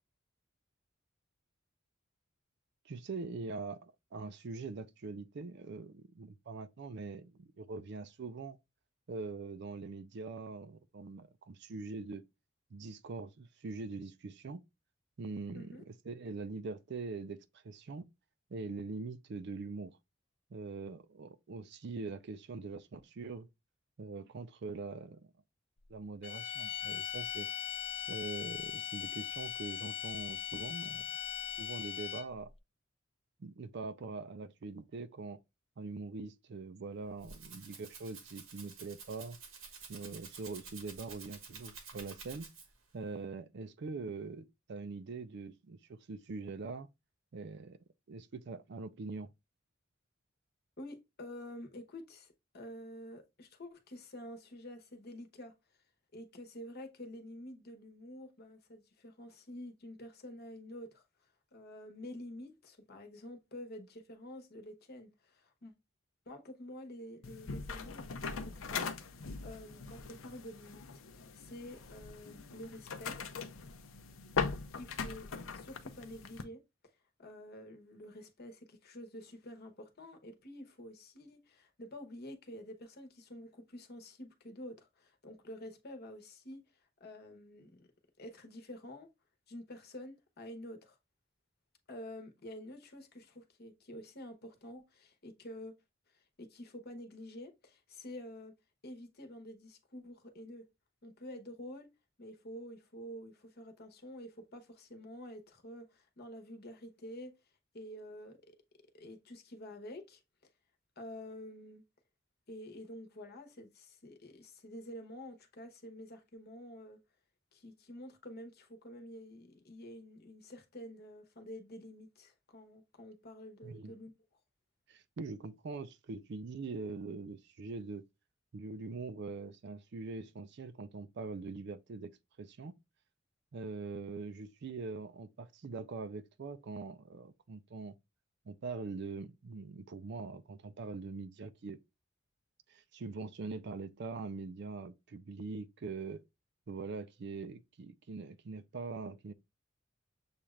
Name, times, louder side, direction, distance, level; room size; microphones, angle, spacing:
voice 1, 2.9-8.6 9.1-12.2 12.7-14.6 15.2-18.1 18.5-20.0 20.5-23.5 24.0-25.3 25.9-27.5 28.1-31.1 31.6-32.5 33.4-35.4 35.8-39.4 39.9-42.5 42.9-46.9 47.3-47.8 48.1-49.3 123.6-123.9 124.9-128.0 128.5-132.1 132.4-132.7 133.5-138.0 138.5-141.8 142.7-146.2 146.7-149.3, right 4 dB, 55° right, 0.4 m, -43 dB
voice 2, 15.5-15.8 50.8-55.5 56.1-61.0 61.5-65.7 66.3-69.1 69.4-71.0 71.3-73.2 74.7-76.6 77.2-86.6 87.0-87.9 88.2-89.1 89.5-91.0 91.9-95.8 96.4-98.5 98.8-100.7 101.0-101.9 102.2-107.3 107.7-108.6 108.9-110.2 111.0-111.8 112.5-117.0 117.5-124.1, left 1 dB, 50° left, 1.0 m, -49 dB
sound 1, 26.2-32.5, left 10 dB, 30° left, 0.4 m, -39 dB
Rattle (instrument), 36.9-42.9, right 5 dB, 85° right, 1.2 m, -51 dB
sound 2, 67.2-76.4, left 5 dB, 80° left, 0.6 m, -40 dB
7.0 x 2.4 x 3.1 m
head